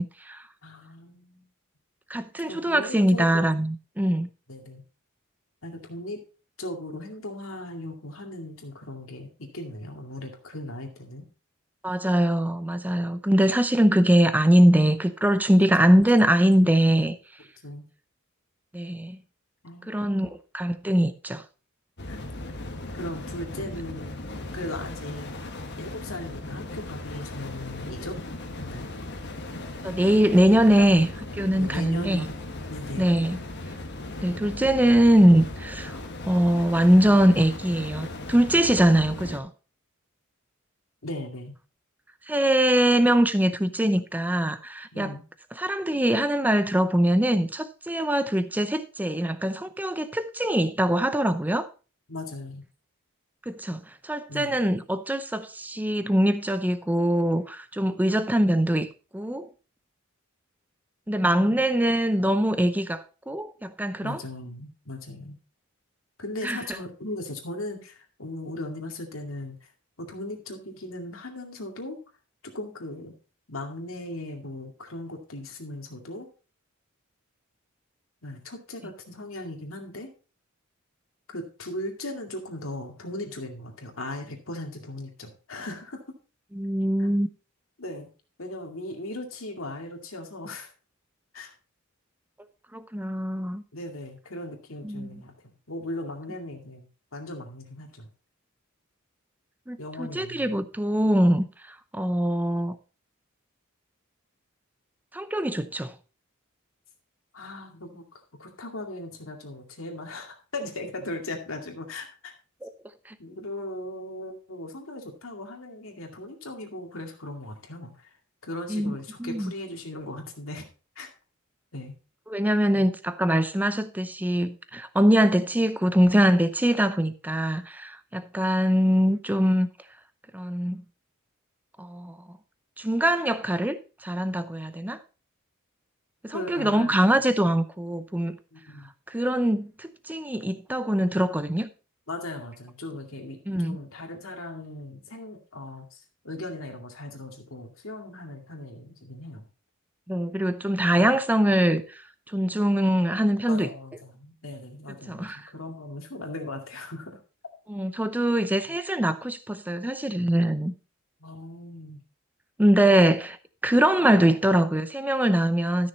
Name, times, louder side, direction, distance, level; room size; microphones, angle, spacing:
voice 1, 0.0-0.4 2.1-4.3 11.8-17.2 18.7-19.2 19.9-20.3 20.5-21.4 29.8-31.1 31.3-32.3 33.0-33.4 34.2-36.0 36.2-39.5 42.3-45.1 45.6-51.7 53.5-59.5 61.1-64.2 66.4-66.6 86.5-87.3 92.7-93.6 94.8-95.2 99.7-101.5 101.9-102.8 105.1-105.9 112.6-112.7 113.1-113.2 118.7-118.9 119.2-119.5 122.3-129.7 130.3-130.8 131.8-132.2 132.8-135.0 136.2-138.4 139.1-141.7 143.5-143.8 150.1-152.0 152.3-153.7 155.1-155.4 157.7-160.7 162.6-163.4 163.6-165.9, right 1 dB, 10° right, 0.6 m, -22 dB
voice 2, 0.6-1.5 2.4-3.5 4.5-4.8 5.6-6.2 6.6-11.2 13.6-13.7 15.8-15.9 17.6-17.9 19.6-20.2 22.1-22.6 22.9-24.2 24.5-25.4 25.8-28.2 28.6-28.9 29.5-29.6 30.5-30.9 31.5-32.4 32.7-33.1 41.0-41.5 44.9-45.2 52.1-52.6 54.3-54.5 64.0-65.4 66.2-69.7 70.0-72.0 72.4-73.1 73.5-76.3 78.2-80.1 81.3-86.0 87.0-87.1 87.8-88.1 88.4-90.7 91.3-91.5 93.7-96.9 97.1-98.1 99.8-100.6 107.3-112.3 113.2-118.1 118.4-120.7 121.0-121.1 121.7-121.9 122.7-122.9 136.3-137.0 138.5-138.9 142.1-149.4 151.0-151.1 153.5-157.2 158.7-158.8 161.2-162.0, left 1 dB, 75° left, 2.3 m, -38 dB
sound 1, 22.0-39.4, left 2 dB, 55° left, 1.4 m, -37 dB
13.0 x 6.5 x 4.1 m
head